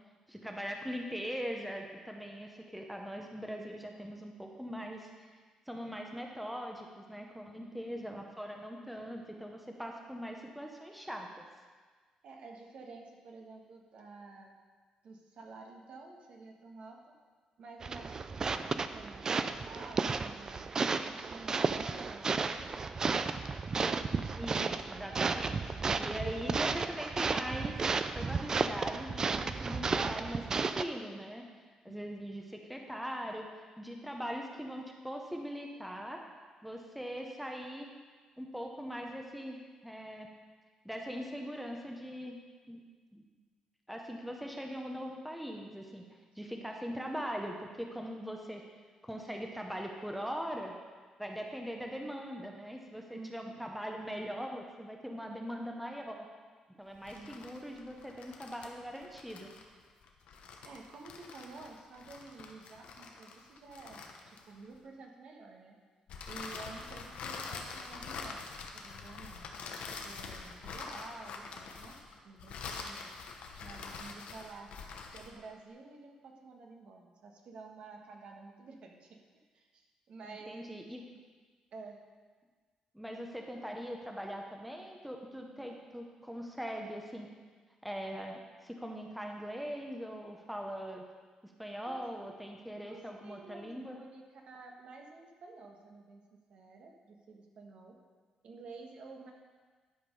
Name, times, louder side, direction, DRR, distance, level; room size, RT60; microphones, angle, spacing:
voice 1, 0.3-5.3 5.7-11.4 24.4-27.8 28.1-31.4 31.8-33.5 33.8-36.2 36.6-37.9 38.4-40.3 40.8-42.4 42.7-42.8 43.1-43.2 43.9-46.0 46.3-48.6 49.0-50.7 51.2-56.3 56.7-59.5 80.2-81.0 82.9-87.3 87.8-91.0 91.4-94.0, equal, ahead, 1 dB, 0.8 m, -41 dB
voice 2, 12.2-14.5 15.0-17.0 17.6-18.2 18.5-23.2 31.9-32.3 46.4-46.7 53.1-53.7 57.1-57.5 60.3-65.8 66.3-69.4 70.0-72.0 72.2-73.1 73.6-74.7 75.1-79.2 79.5-80.9 81.7-82.0 91.9-92.0 92.8-97.9 98.4-99.3, right 3 dB, 60° right, 1 dB, 1.4 m, -51 dB
sound 1, 17.8-30.8, right 4 dB, 30° right, 0.4 m, -33 dB
sound 2, 56.9-64.8 66.1-75.4, left 5 dB, 80° left, 1.0 m, -45 dB
11.5 x 5.2 x 5.3 m, 1.5 s
cardioid pair, 135°, 2 cm